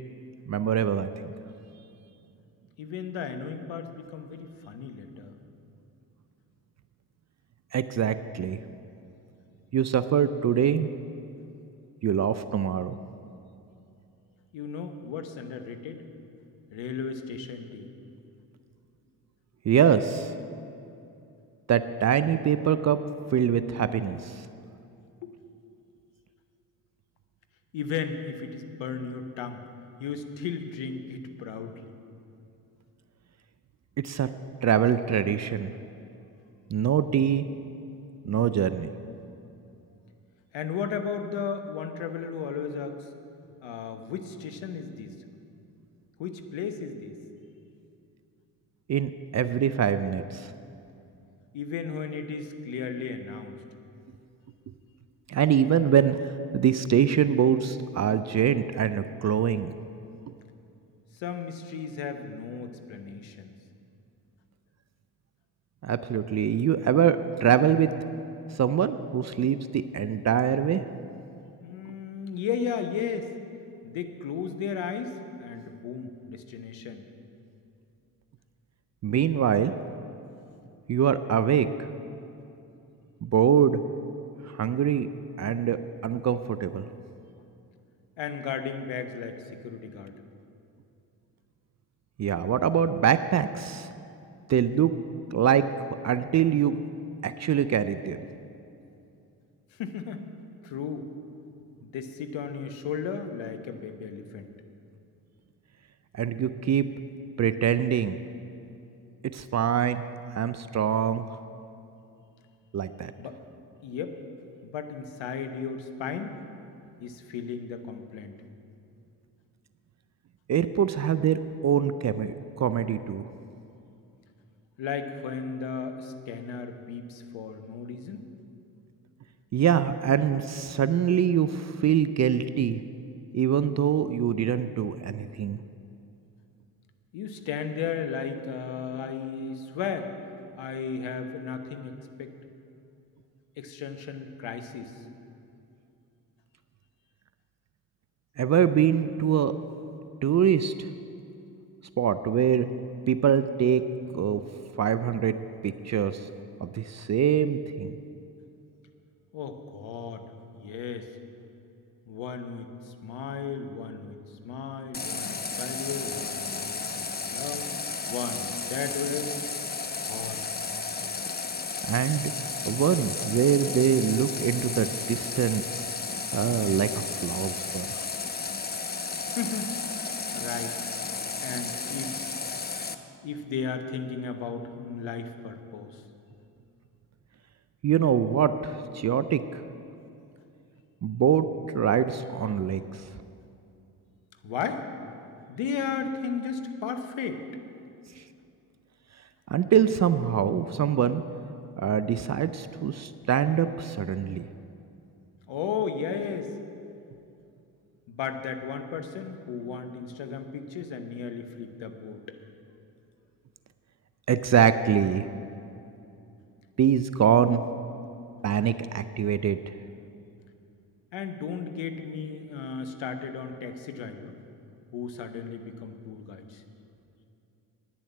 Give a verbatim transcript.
memorable, I think. Even the annoying parts become very funny later. Exactly. You suffer today, you laugh tomorrow. You know what's underrated? Railway station tea. Yes, that tiny paper cup filled with happiness. Even if it is burn your tongue, you still drink it proudly. It's a travel tradition. No tea, no journey. And what about the one traveler who always asks, uh, which station is this? Which place is this? In every five minutes. Even when it is clearly announced. And even when the station boards are giant and glowing, Some mysteries have no explanations. absolutely. You ever travel with someone who sleeps the entire way? Mm, yeah, yeah, yes. They close their eyes and boom, destination. Meanwhile, you are awake, bored, hungry, and uncomfortable. And guarding bags like security guard. Yeah, what about backpacks? They look like until you actually carry them. True. They sit on your shoulder like a baby elephant. And you keep pretending it's fine, I'm strong, like that. But yep, but inside your spine is feeling the complaint. Airports have their own com- comedy too. Like when the scanner beeps for no reason. Yeah, and suddenly you feel guilty even though you didn't do anything. You stand there like, uh, I swear, I have nothing expect extension crisis. Ever been to a tourist spot where people take uh, five hundred pictures of the same thing? Oh God, yes. One with smile, one with smile, one with failure, one with love, one with that way. God. And one where they look into the distance uh, like a flower store. Right. And if if they are thinking about life purpose. You know what? Chaotic. Boat rides on lakes. Why? They are think just perfect. Until somehow someone uh, decides to stand up suddenly. Oh yes. But that one person who want Instagram pictures and nearly flipped the boat. Exactly. Peace gone, panic activated. And don't get me uh, started on taxi driver who suddenly become tour guides.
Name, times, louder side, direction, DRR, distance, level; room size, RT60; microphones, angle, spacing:
voice 1, 0.5-1.3 7.7-8.6 9.7-10.9 12.0-13.0 19.7-20.3 21.7-23.0 23.3-24.3 34.0-34.3 34.6-35.7 36.7-37.5 38.2-38.9 48.9-50.5 55.3-59.7 65.8-67.9 68.5-70.8 79.0-79.7 80.9-81.7 83.2-83.8 84.5-85.1 85.4-86.9 92.2-93.9 94.5-94.9 95.3-95.7 96.0-96.7 97.2-98.2 106.1-106.9 107.4-108.2 109.3-110.0 110.3-111.4 112.7-113.1 120.5-123.2 129.5-132.8 133.3-135.6 148.4-149.5 150.2-150.9 152.0-152.7 153.1-153.8 154.1-154.4 154.8-155.4 155.6-156.3 156.6-158.0 171.8-172.3 172.7-175.8 176.3-177.9 187.8-189.6 191.0-191.5 191.7-193.0 199.5-201.2 201.8-204.5 214.3-215.3 216.8-217.6 218.4-219.7, right 9 dB, 35° right, 13 dB, 0.5 m, -24 dB
voice 2, 2.8-5.3 14.5-16.0 16.7-17.9 25.2-25.4 27.7-29.6 30.0-31.9 40.5-43.1 43.6-45.1 46.2-47.2 51.5-53.6 61.1-63.5 71.6-73.3 73.8-77.0 88.2-90.1 99.7-100.2 100.6-101.1 101.8-104.5 113.2-113.4 113.8-114.2 114.6-116.3 117.0-118.3 124.8-128.3 137.1-140.1 140.6-142.3 143.6-144.9 159.3-160.3 160.5-161.1 162.1-164.2 164.4-169.3 170.1-170.5 179.3-179.7 180.3-180.8 181.4-182.2 183.2-186.0 194.4-194.9 195.5-197.4 205.5-206.5 208.1-212.4 221.1-224.4 224.9-226.6, left 6 dB, 65° left, 8 dB, 1.0 m, -35 dB
Water tap faucet, 164.9-183.0, left 4 dB, 20° left, 0.7 m, -33 dB
9.9 x 7.1 x 9.3 m, 2.7 s
hypercardioid pair, 40°, 50 cm